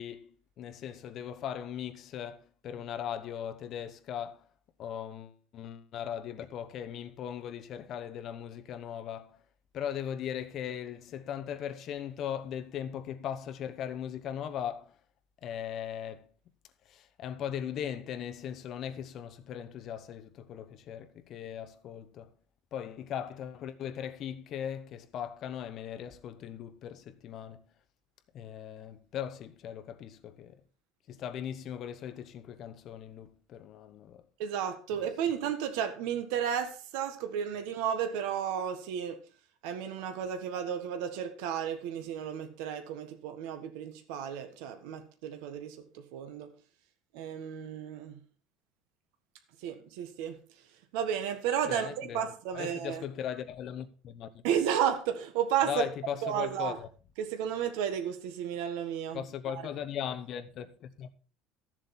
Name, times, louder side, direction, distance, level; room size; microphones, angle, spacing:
voice 1, 0.0-4.5 4.8-9.4 9.7-15.0 15.4-16.3 16.8-22.3 22.7-27.7 28.3-30.6 31.1-34.2 34.9-35.1 51.6-52.2 52.5-54.4 55.6-56.9 59.1-61.1, left 9 dB, 40° left, 1.0 m, -39 dB
voice 2, 34.4-39.2 39.6-45.8 46.1-46.5 47.1-48.2 49.6-50.4 50.9-53.0 54.4-55.8 56.2-56.8 57.2-59.2, right 9 dB, 80° right, 1.4 m, -33 dB
13.0 x 7.5 x 4.3 m
cardioid pair, 170°, 0 cm